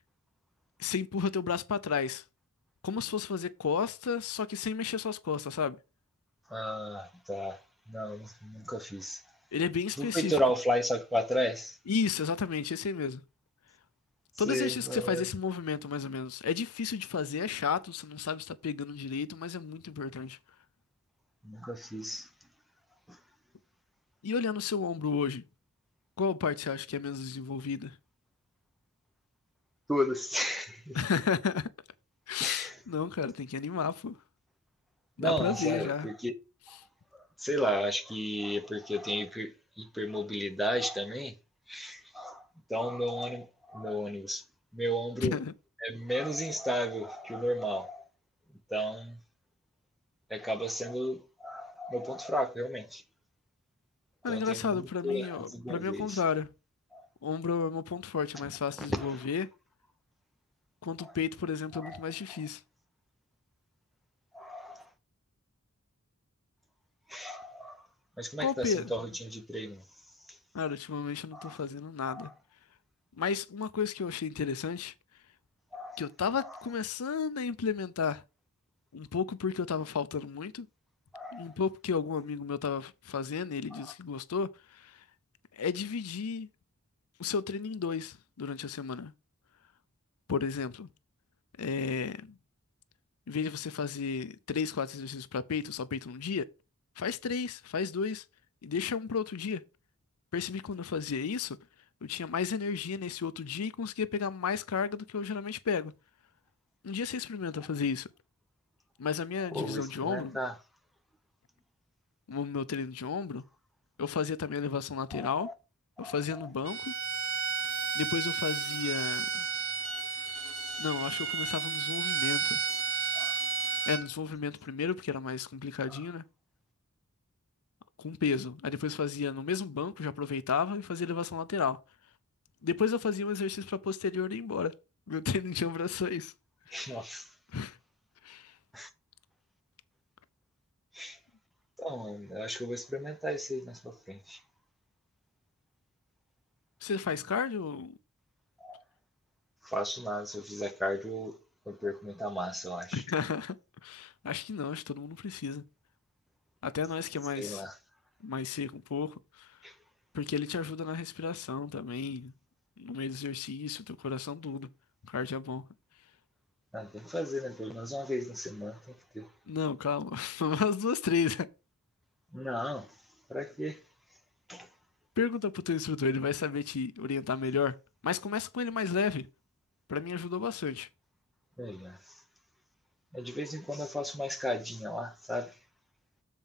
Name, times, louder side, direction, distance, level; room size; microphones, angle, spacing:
voice 1, 0.8-2.2 2.8-5.8 9.5-10.3 11.9-13.2 14.4-20.4 24.2-25.4 26.2-27.9 30.9-31.7 32.3-34.2 35.2-36.1 45.2-45.5 54.2-56.5 57.2-59.5 60.8-62.6 68.4-68.8 70.5-72.3 73.2-74.9 76.0-78.2 78.9-80.7 81.3-84.5 84.8-85.0 85.5-86.5 87.2-89.1 90.3-90.9 91.6-92.4 93.3-96.4 97.0-98.2 98.6-99.6 100.3-101.6 102.0-105.9 106.8-108.1 109.0-110.4 112.3-113.4 114.0-115.5 116.0-116.9 117.9-119.5 120.8-122.6 123.9-126.2 128.0-131.8 132.6-134.7 135.1-136.3 136.7-137.0 137.5-137.8 138.2-138.5 146.8-148.0 152.9-153.6 153.8-155.6 156.6-157.6 158.2-159.5 160.1-162.3 162.8-164.7 165.0-165.6 169.5-171.5 175.2-177.7 178.0-179.3 179.9-180.9, left 6 dB, 85° left, 0.5 m, -32 dB
voice 2, 6.5-7.6 7.9-9.2 10.0-11.8 14.4-15.3 21.4-22.3 23.1-23.2 29.9-31.0 32.4-32.8 35.2-36.3 36.7-36.8 37.1-41.4 41.7-44.4 44.7-45.4 45.8-48.0 48.7-49.2 50.3-53.0 54.2-56.2 56.9-57.1 58.3-58.4 58.9-59.2 61.0-61.1 61.7-62.0 62.3-62.4 64.3-64.9 67.1-67.8 68.2-69.8 71.3-71.6 72.1-72.3 75.7-76.0 76.4-76.6 81.1-81.5 83.7-83.9 109.5-110.6 115.1-115.5 116.0-116.5 123.1-123.4 125.9-126.0 136.7-137.3 138.7-138.9 140.9-141.2 141.8-144.4 148.6-148.8 149.6-151.4 151.7-153.0 157.4-157.8 159.6-159.7 166.7-169.3 172.3-172.9 173.3-173.8 174.5-174.7 181.6-182.2 183.1-185.6, equal, ahead, 0.8 m, -34 dB
Bowed string instrument, 116.6-124.0, right 6 dB, 65° right, 1.2 m, -32 dB
7.4 x 4.5 x 5.4 m
head